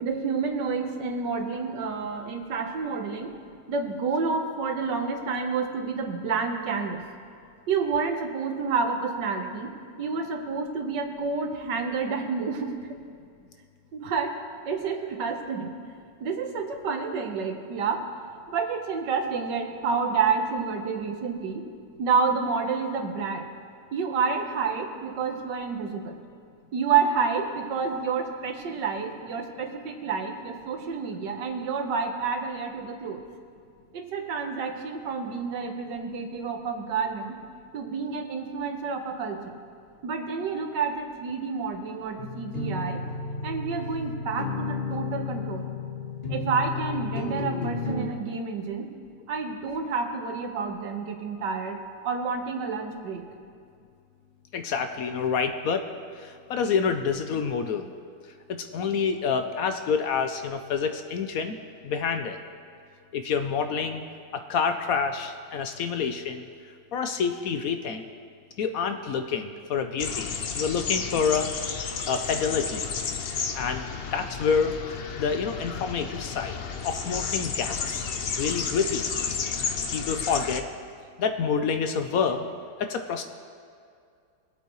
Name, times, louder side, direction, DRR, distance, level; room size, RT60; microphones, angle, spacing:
voice 1, 0.0-3.3 3.7-7.0 7.7-9.7 10.0-12.8 13.9-14.4 14.6-15.7 16.2-18.1 18.5-21.6 22.0-23.5 23.9-26.2 26.7-33.2 33.9-37.4 37.7-39.5 40.0-43.0 43.4-45.7 46.3-48.9 49.3-53.2, right 5 dB, 75° right, 4 dB, 1.7 m, -29 dB
sound 1, 42.2-48.1, left 4 dB, 40° left, 1.1 m, -32 dB
voice 2, 54.5-55.9 56.2-57.9 58.6-61.6 61.8-62.4 63.1-64.0 64.3-66.5 66.9-68.0 68.6-72.8 73.5-73.8 74.1-74.8 75.2-76.6 76.8-78.0 78.3-79.0 79.9-80.7 81.2-82.5 82.8-83.2, left 6 dB, 65° left, 7 dB, 0.9 m, -27 dB
sound 2, 70.0-80.6, left 6 dB, 85° left, 0.5 m, -32 dB
22.5 x 8.5 x 3.1 m, 2.3 s
omnidirectional pair, 1.9 m